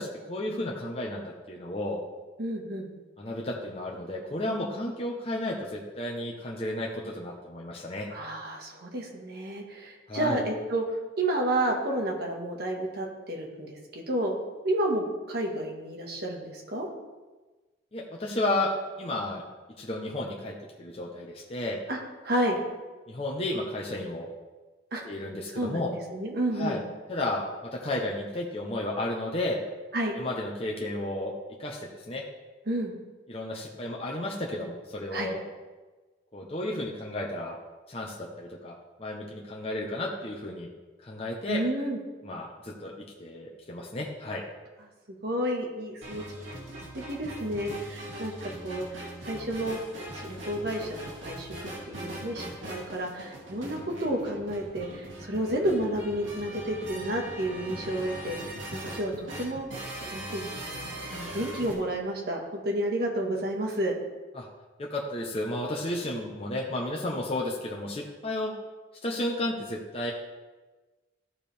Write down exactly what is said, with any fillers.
してこういう風な考えなんだっていうのをうんうん。学べたっていうのはあるので、これはもう環境を変えないと絶対に感じれないことだなと思いましたね。ああ、そうですね。じゃあ、えはい。っと、今はコロナからもうだいぶ経ってるんですけど、今も海外にいらっしゃるんですか？いえ、私は今、一度日本に帰ってきている状態でして、あ、はい。日本で今会社員をしあ、ているんですけそうなんでども、すね。うんうん。はい。ただ、また海外に行きたいっていう思いはあるので、はい。今までの経験を生かしてですね、うん。いろんな失敗もありましたけども、それはい。をこうどういう風に考えたらチャンスだったりとか、前向きに考えれるかなっていう風に考えうて、ーん。まあ、ずっと生きてきてますね。はい。あ、すごい、いい、その、素敵ですね。なんかこう、最初のその子会社の退職っていうね、失敗からいろんなことを考えて、それを全部学びにつなげてってるなっていう印象を得て、なんか今日はとっても、なんていうんですか、元気をもらいました。本当にありがとうございます。あ、良かったです。まあ、私自身もね、まあ、皆さんもそうですけども、失敗をした瞬間って絶対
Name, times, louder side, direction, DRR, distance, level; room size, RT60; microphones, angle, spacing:
voice 1, 0.0-2.0 3.2-8.1 10.1-10.4 17.9-18.7 19.0-19.4 19.8-20.5 20.8-21.8 23.1-24.3 25.0-25.9 26.6-26.8 27.1-29.6 30.1-31.3 31.6-32.2 33.3-35.4 36.3-37.6 37.9-40.7 41.0-41.6 42.2-42.9 43.2-44.4 64.3-64.5 64.8-68.5 69.0-70.1, left 1 dB, 30° left, -2 dB, 0.9 m, -33 dB
voice 2, 2.4-2.9 8.1-10.8 11.2-14.3 14.6-16.9 21.9-22.0 22.2-22.6 24.9-25.0 25.5-26.8 29.9-30.1 32.7-33.0 35.1-35.3 41.5-42.0 45.2-46.2 46.9-49.8 50.1-51.5 51.9-59.7 60.1-63.9, right 1 dB, 55° right, 1 dB, 1.5 m, -31 dB
sound 1, 46.0-61.7, right 1 dB, 90° right, 2.3 m, -40 dB
14.0 x 4.9 x 3.4 m, 1.2 s
head